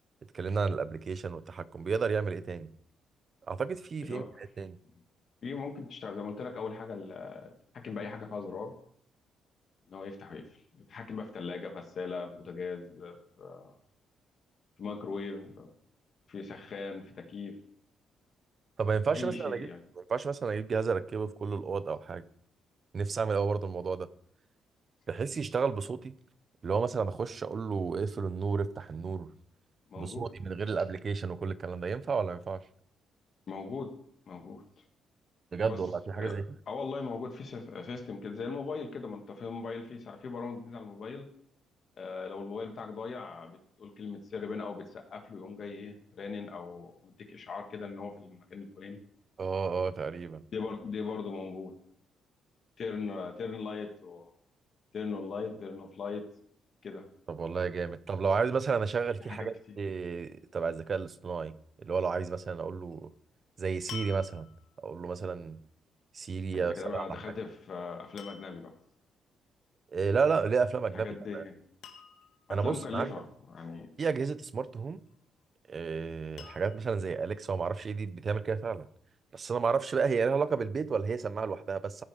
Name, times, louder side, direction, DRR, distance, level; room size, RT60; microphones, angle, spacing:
voice 1, 0.3-2.7 3.5-4.2 4.6-4.8 18.8-19.7 20.0-22.2 22.9-24.1 25.1-26.1 26.6-29.3 30.0-32.6 35.5-36.4 49.4-50.4 57.3-61.5 61.8-63.1 63.6-64.5 64.8-65.6 66.1-67.1 69.9-71.1 71.3-71.4 72.5-73.1 74.0-75.0 75.7-78.9 79.3-82.0, right 5 dB, 45° right, 16 dB, 0.6 m, -31 dB
voice 2, 4.0-4.4 5.4-8.7 9.9-13.7 14.8-15.7 16.3-17.6 19.1-19.8 29.9-30.3 33.5-33.9 34.3-34.6 35.7-35.8 36.1-36.4 36.7-41.3 42.0-49.0 50.5-51.7 52.8-54.3 54.9-56.2 56.8-57.0 59.3-59.8 66.5-68.7 70.9-71.6 72.5-73.9, left 4 dB, 55° left, 4 dB, 1.6 m, -39 dB
Glass Ding, 62.9-63.2 63.9-64.8 67.2-67.5 68.2-68.7 70.7-71.0 71.3-71.4 71.8-72.5 74.8-75.4 76.4-77.0 77.7-77.8, left 7 dB, 80° left, 1.4 m, -48 dB
15.5 x 5.2 x 4.8 m, 0.66 s
cardioid pair, 90°, 0 cm